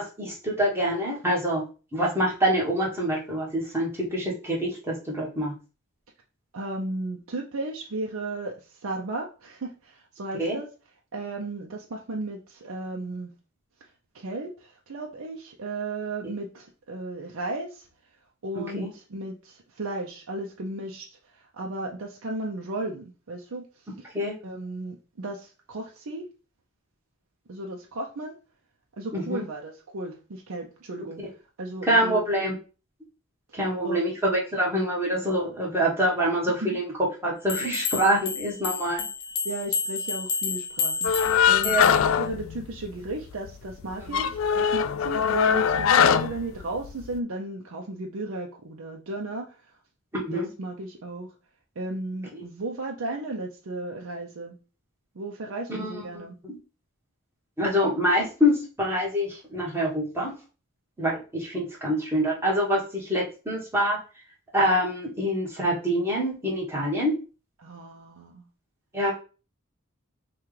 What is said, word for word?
Was isst du da gerne? Also, was macht deine Oma zum Beispiel? Was ist so ein typisches Gericht, das du dort machst? Ähm, typisch wäre Sarma, so heißt Okay. es. Ähm, das macht man mit ähm, Kelb, glaube ich, äh, mit äh, Reis Okay. und mit Fleisch, alles gemischt. Aber das kann man rollen, weißt du? Okay. Ähm, das kocht sie, also das kocht man. Also Kohl Mhm. war das, Kohl, nicht Kelb, Entschuldigung. Okay. Also, Kein also, Problem. Kein Problem. Ich verwechsel auch immer wieder so äh, Wörter, weil man so viel im Kopf hat. So viel Sprachen ist normal. ja, ich spreche auch viele Sprachen. Ähm, Ja. Das wäre das typische Gericht, das, das mag ich. Das macht sie. Und wenn wir draußen sind, dann kaufen wir Börek oder Döner. Mhm. Das mag ich auch. Ähm, Okay. Wo war deine letzte Reise? Wo verreist du so gerne? Also meistens reise ich nach Europa, weil ich finde es ganz schön dort. Also was ich letztens war, ähm, in Sardinien, in Italien. Ah, Ja,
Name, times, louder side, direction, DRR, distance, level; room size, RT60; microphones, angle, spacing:
voice 1, 0.0-1.6 1.9-5.5 10.4-10.6 18.5-18.9 24.1-24.3 29.1-29.4 31.2-31.3 31.8-32.5 33.5-36.9 37.2-39.0 41.6-41.9 44.0-44.2 50.1-50.5 52.3-52.4 55.7-56.6 57.6-60.3 61.0-64.0 64.5-67.1 68.9-69.1, equal, 10° right, -4 dB, 1.3 m, -26 dB
voice 2, 6.5-10.7 11.1-13.3 14.1-17.9 18.4-23.6 24.0-24.1 24.4-26.3 27.5-28.4 29.0-31.2 31.6-32.2 33.5-33.6 33.8-34.0 36.6-36.8 39.4-41.9 42.2-49.6 50.3-51.3 51.8-54.6 55.1-56.4 67.6-68.5, right 2 dB, 85° right, 0 dB, 0.6 m, -35 dB
sound 1, 37.5-42.1, left 5 dB, 45° left, 0.7 m, -30 dB
sound 2, 41.0-43.2 43.5-43.6 43.9-47.2, left 8 dB, 70° left, 0.3 m, -22 dB
5.7 x 2.4 x 3.2 m, 0.34 s
head